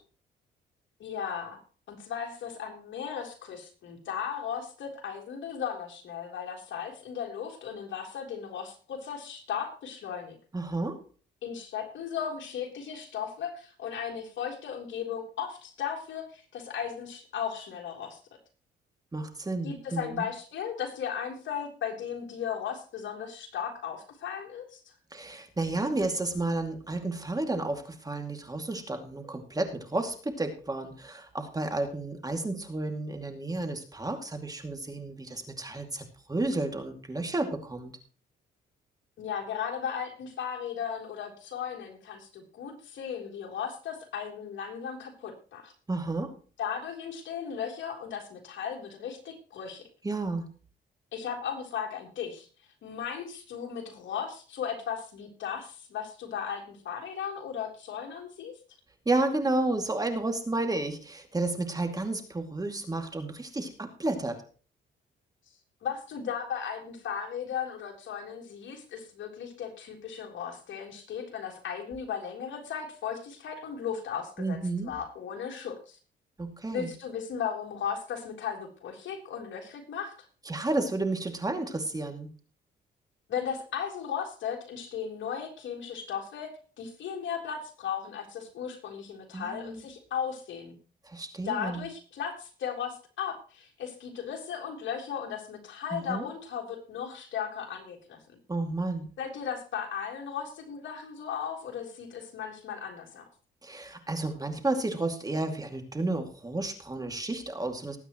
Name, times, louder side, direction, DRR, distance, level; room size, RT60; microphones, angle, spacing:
voice 1, 1.0-1.6 1.9-10.4 11.4-18.2 19.6-24.8 39.2-45.7 46.6-49.8 51.1-52.5 52.8-58.5 65.8-74.6 74.8-76.0 76.7-80.1 83.3-86.5 86.8-90.8 91.4-98.2 99.2-103.3, left 7 dB, 70° left, 0 dB, 3.6 m, -36 dB
voice 2, 10.5-11.0 19.1-20.3 25.1-37.9 45.9-46.3 50.0-50.5 59.1-64.4 74.4-74.9 76.4-76.9 80.5-82.3 89.3-89.8 91.1-91.8 95.9-96.3 98.5-99.1 103.6-108.0, right 2 dB, 20° right, 5 dB, 2.3 m, -31 dB
20.0 x 8.9 x 3.0 m, 0.40 s
cardioid pair, 90°, 20 cm